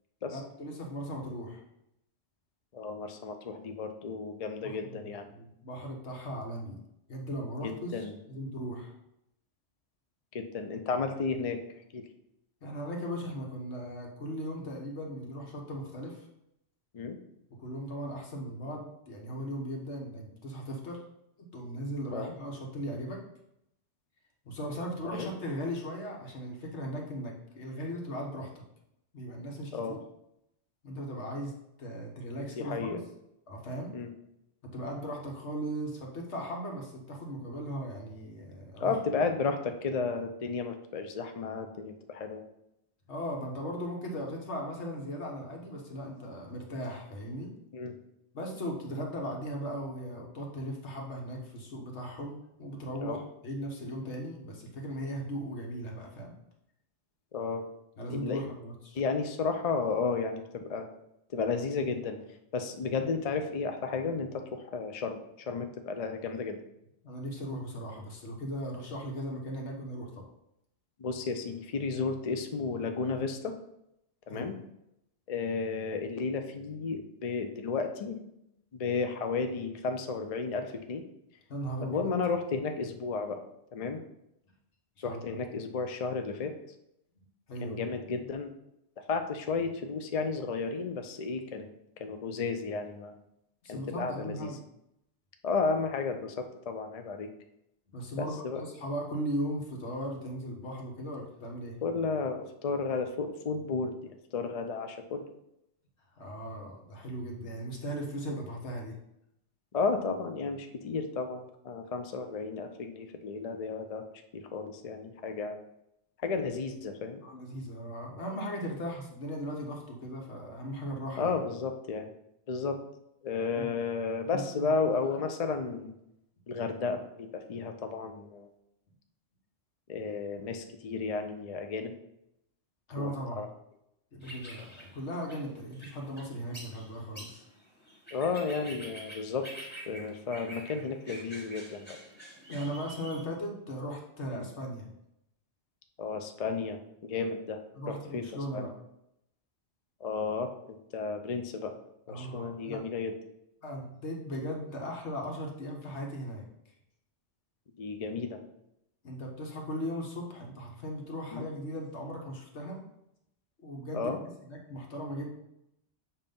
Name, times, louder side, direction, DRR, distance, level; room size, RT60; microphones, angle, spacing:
voice 1, 0.3-1.6 4.6-6.8 7.1-8.9 12.6-16.3 17.6-21.0 21.4-23.2 24.4-28.6 29.1-30.0 30.8-33.0 33.5-33.9 34.6-39.0 43.1-47.5 48.3-56.4 58.0-59.0 67.0-70.2 74.3-74.5 81.5-82.1 85.0-85.2 87.1-87.8 93.6-94.6 97.9-101.8 106.1-109.0 117.2-121.3 123.5-123.7 124.3-124.8 125.1-125.2 132.9-133.4 134.1-137.4 142.5-144.9 147.7-148.7 152.1-152.8 153.6-156.4 159.0-162.8 163.6-164.2 164.5-165.3, equal, 75° left, 0 dB, 1.5 m, -38 dB
voice 2, 2.7-5.3 7.6-8.1 10.3-11.6 11.9-12.0 16.9-17.2 22.1-22.4 25.1-25.3 29.7-30.0 32.6-33.0 33.9-34.1 38.8-42.4 47.7-47.9 53.0-53.2 57.3-57.6 58.1-58.4 58.9-60.9 61.3-62.2 62.5-66.6 71.0-73.5 74.3-74.5 75.3-78.2 78.7-81.0 81.8-83.4 83.7-84.0 85.0-86.5 87.6-88.5 89.0-91.7 92.0-93.2 93.7-94.5 95.4-97.3 98.2-98.6 101.8-105.2 109.7-114.0 114.3-115.6 116.2-117.2 121.2-122.1 122.5-122.8 123.2-125.9 126.5-128.5 129.9-131.9 133.0-133.5 138.1-139.5 139.9-142.0 144.3-144.5 146.0-147.6 147.9-148.3 148.5-148.7 150.0-151.7 152.1-153.1 157.8-158.4 161.3-161.5 163.9-164.2, left 4 dB, 45° left, 6 dB, 0.5 m, -33 dB
sound 1, 134.2-143.3, right 1 dB, 10° left, 1.4 m, -47 dB
7.3 x 2.8 x 5.2 m, 0.81 s
omnidirectional pair, 1.2 m